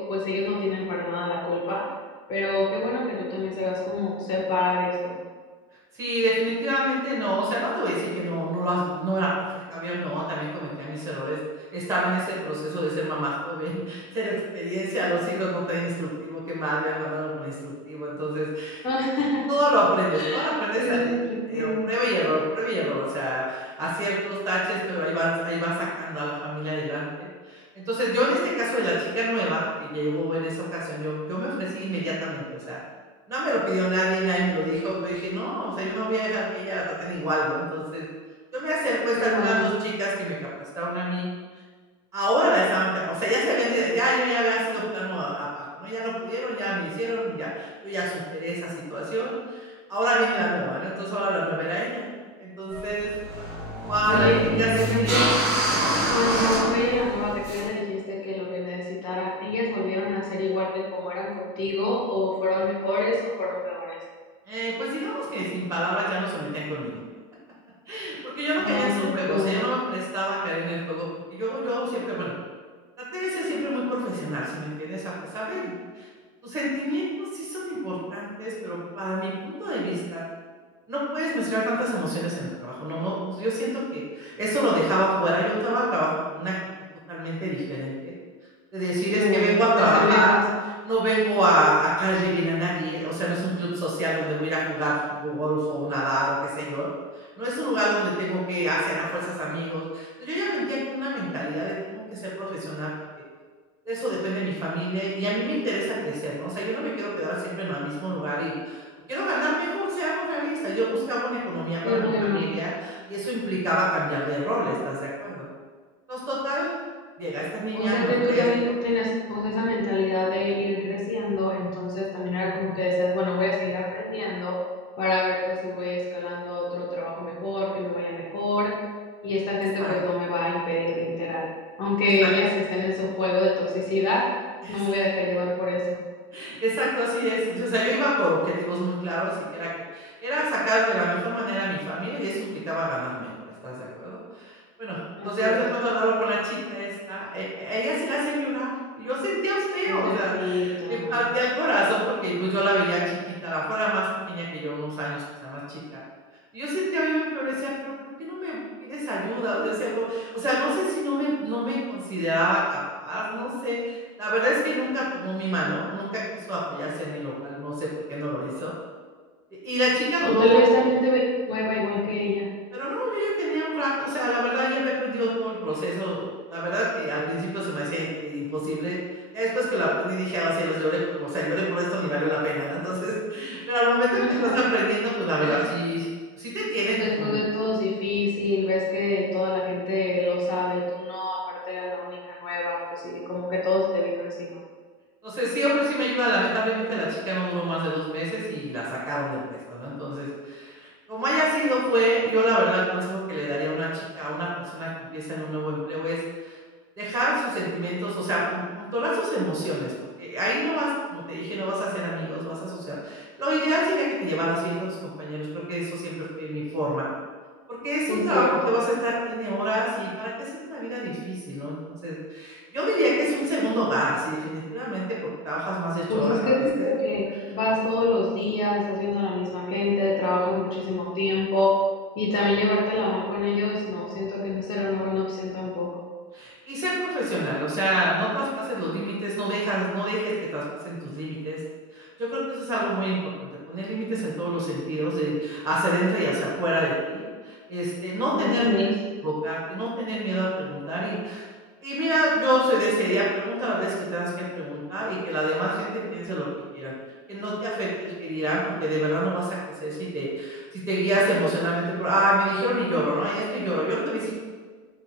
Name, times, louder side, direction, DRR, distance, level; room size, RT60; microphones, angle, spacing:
voice 1, 0.1-1.8 2.3-5.2 18.8-19.4 20.1-21.9 39.2-39.7 54.1-55.3 56.1-64.0 68.6-69.6 89.1-90.4 111.8-112.5 117.7-124.6 125.0-128.7 129.2-131.5 131.8-134.2 134.7-136.0 145.2-145.6 149.9-151.3 170.2-171.2 171.5-172.5 184.1-184.7 185.4-185.6 186.9-191.4 191.7-194.6 218.1-218.7 226.1-231.7 232.2-235.9 248.3-248.9, left 2 dB, 35° left, -4 dB, 0.5 m, -26 dB
voice 2, 6.0-18.8 19.5-21.1 21.5-32.8 33.3-38.1 38.5-41.3 42.1-52.1 52.4-53.1 53.9-54.3 54.6-55.2 64.5-67.0 67.9-72.3 73.1-76.1 76.4-80.2 80.9-86.6 87.1-88.1 88.7-90.4 90.8-96.9 97.1-102.9 103.9-115.5 116.1-116.7 117.2-118.5 129.8-129.9 134.6-134.9 136.3-156.0 156.5-157.9 158.2-168.7 169.6-170.7 172.7-176.2 176.5-186.1 186.3-187.5 195.2-206.6 207.0-209.9 210.2-217.1 217.7-225.2 225.4-226.9 236.3-241.6 241.9-248.8 249.2-251.4 251.8-256.5 256.7-256.9 257.3-264.4, right 1 dB, 20° right, -5 dB, 0.7 m, -27 dB
sound 1, 52.7-57.7, equal, 60° right, 1.2 m, -26 dB
2.8 x 2.4 x 2.6 m, 1.5 s
supercardioid pair, 155°, 14 cm